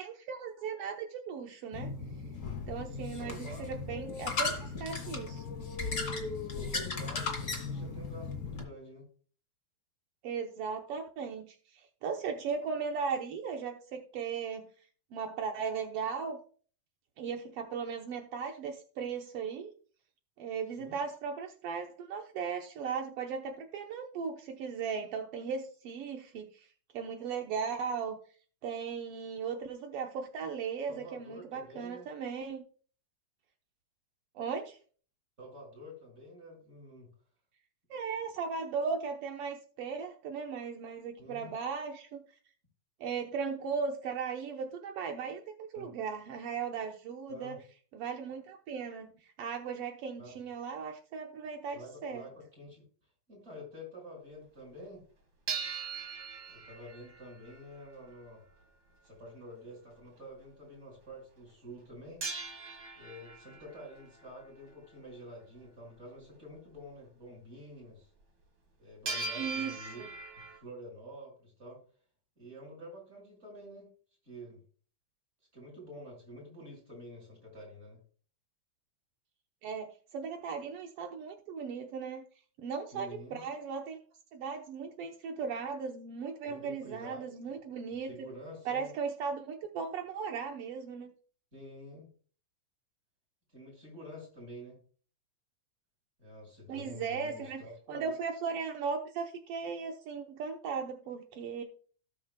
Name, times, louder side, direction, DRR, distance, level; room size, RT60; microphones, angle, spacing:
voice 1, 0.0-1.9 2.7-5.5 10.2-14.7 15.1-16.4 17.2-19.7 20.4-26.7 26.9-28.2 28.6-32.6 34.3-34.8 37.9-42.2 43.0-47.6 47.9-52.3 69.3-70.1 79.6-82.2 82.6-84.0 84.3-88.3 88.6-91.1 96.7-97.6 97.9-101.6, right 6 dB, 70° right, 3 dB, 1.5 m, -37 dB
sound 1, 1.7-8.6, left 4 dB, 35° left, 2.2 m, -36 dB
voice 2, 2.9-4.1 6.3-9.1 20.8-21.0 30.9-32.1 35.4-37.1 41.2-41.5 45.7-45.9 47.3-47.6 50.2-50.3 51.7-52.9 53.3-55.0 56.5-58.4 59.0-62.2 63.0-68.1 68.8-70.1 70.4-71.8 72.4-73.9 74.2-74.6 75.5-78.0 82.9-83.4 86.5-87.5 88.0-88.9 91.5-92.1 93.5-94.8 96.2-98.2, equal, 20° right, -1 dB, 5.8 m, -49 dB
sound 2, 55.5-57.8 62.2-64.0 69.1-70.6, right 4 dB, 45° right, 2.4 m, -39 dB
18.5 x 6.3 x 2.2 m, 0.42 s
omnidirectional pair, 3.6 m